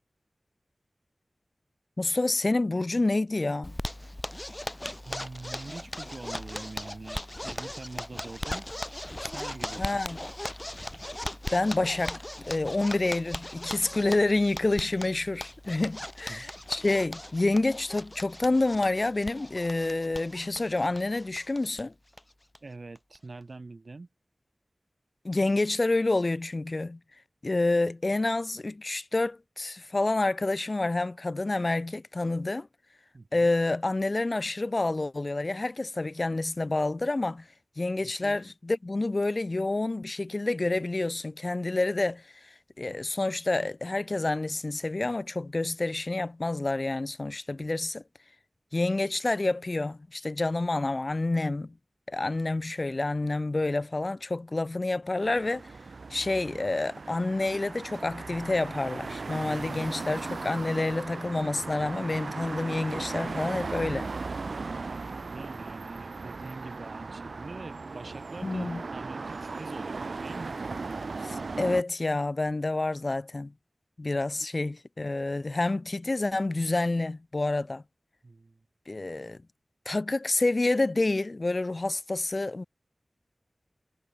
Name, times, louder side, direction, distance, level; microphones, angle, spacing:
voice 1, 2.0-3.8 9.8-10.2 11.5-12.2 12.5-21.9 25.2-27.0 27.4-32.7 33.3-37.5 37.8-48.0 48.7-51.7 52.1-55.7 56.1-64.1 68.4-68.8 71.2-73.5 74.0-77.8 78.9-79.4 79.9-82.6, left 2 dB, 45° left, 0.5 m, -28 dB
Zipper (clothing), 3.6-21.8 22.1-22.2 22.5-22.6 23.0-23.4, left 1 dB, 20° left, 2.6 m, -38 dB
voice 2, 5.0-8.7 9.2-9.9 16.3-16.5 22.6-24.1 33.1-33.5 38.0-38.4 65.1-70.6 78.2-78.6, right 3 dB, 65° right, 3.3 m, -44 dB
sound 1, 55.2-71.8, right 4 dB, 85° right, 1.9 m, -37 dB
wide cardioid pair, 70°, 0 cm